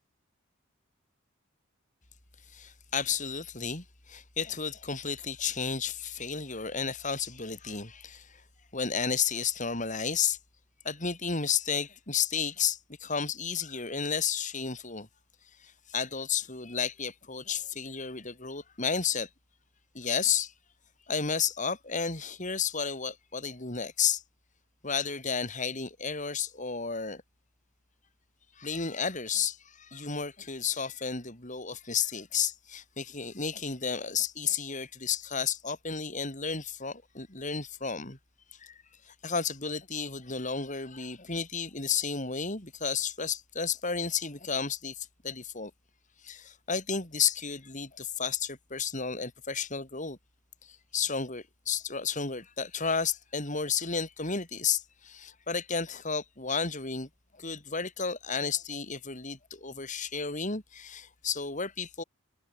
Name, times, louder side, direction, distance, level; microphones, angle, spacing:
voice 1, 2.5-8.4 8.7-10.4 10.8-15.1 15.6-19.3 19.9-20.5 21.1-24.2 24.8-27.2 28.6-38.2 38.6-45.7 46.2-50.2 50.6-62.0, left 6 dB, 35° left, 4.1 m, -32 dB
head